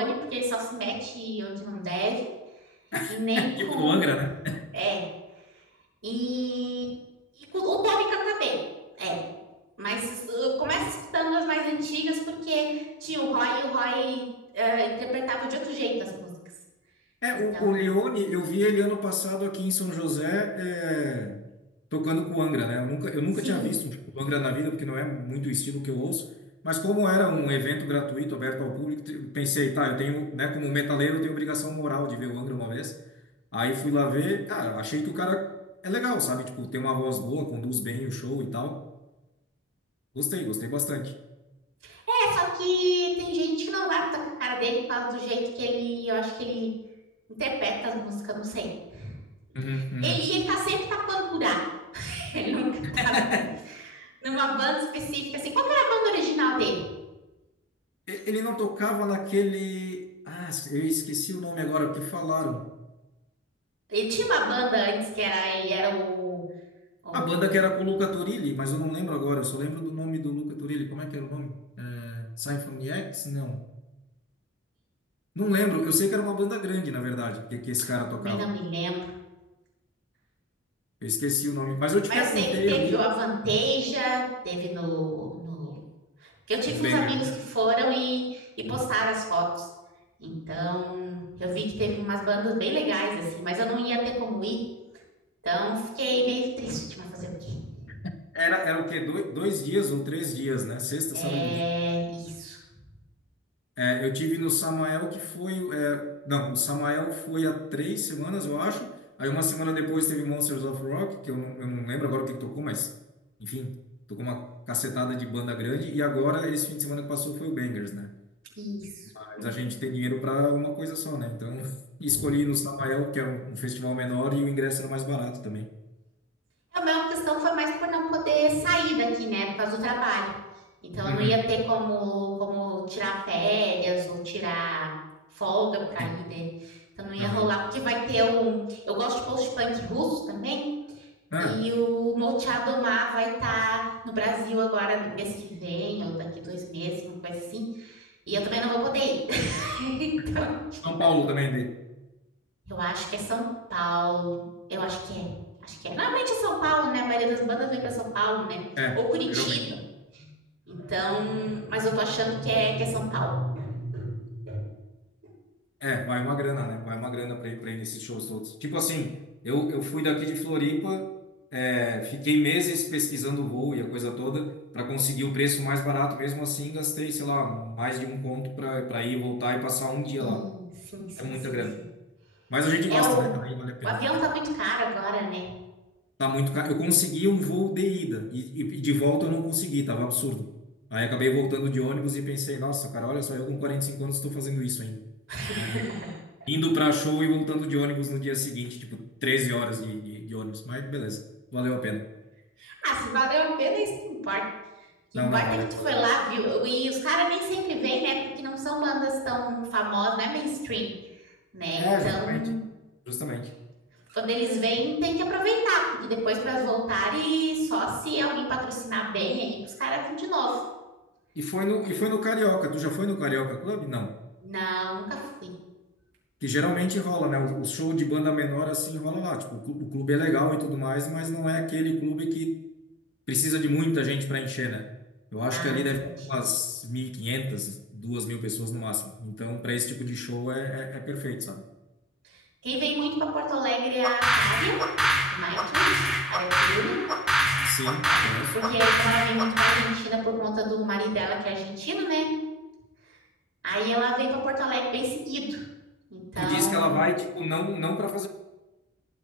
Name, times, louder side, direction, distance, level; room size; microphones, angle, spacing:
voice 1, 0.0-2.2 3.1-4.0 4.7-5.0 6.0-6.9 7.4-8.6 9.0-9.2 9.8-14.2 14.5-16.3 17.5-17.8 23.4-23.7 41.8-46.7 47.4-49.2 50.0-51.6 51.9-53.5 53.9-56.8 63.9-66.4 67.0-67.5 77.8-77.9 78.2-79.1 82.0-85.8 86.5-89.6 90.2-94.6 95.4-97.9 101.1-102.6 118.6-118.9 119.4-119.5 122.1-122.3 126.7-130.3 130.8-134.9 135.4-140.7 141.4-150.8 152.7-154.4 154.7-155.3 155.6-158.6 158.9-159.8 160.1-160.3 160.7-164.7 180.2-180.6 180.9-181.6 182.9-183.3 183.8-185.5 195.3-196.2 202.6-204.5 205.1-210.9 211.5-212.6 214.1-220.6 224.4-225.5 235.5-236.1 242.6-244.8 245.3-247.0 248.0-248.2 248.5-252.4 253.6-255.6 256.1-257.0, right 1 dB, 85° right, 6.6 m, -28 dB
voice 2, 2.9-4.7 17.2-21.5 21.9-26.3 26.6-33.0 33.5-35.5 35.8-38.8 40.2-41.1 49.6-50.2 52.8-53.5 58.1-62.7 67.1-73.6 75.4-78.5 81.0-83.0 86.7-87.3 98.0-101.6 103.8-108.9 109.2-112.9 113.4-113.8 114.1-118.2 119.2-125.7 131.0-131.4 136.0-136.1 137.2-137.5 141.3-141.6 150.8-151.8 158.8-159.0 159.3-159.6 165.8-169.2 169.4-171.1 171.5-180.5 181.2-181.8 182.5-184.0 186.2-190.5 190.9-195.0 195.5-195.8 196.5-201.2 201.5-202.1 205.1-206.0 211.8-212.5 213.1-213.5 221.4-224.2 226.4-232.6 233.3-234.9 235.3-241.7 247.6-248.5 256.4-258.3, left 2 dB, 70° left, 1.8 m, -28 dB
sound 1, 244.0-250.0, equal, 5° right, 2.9 m, -25 dB
19.0 x 12.0 x 5.1 m
head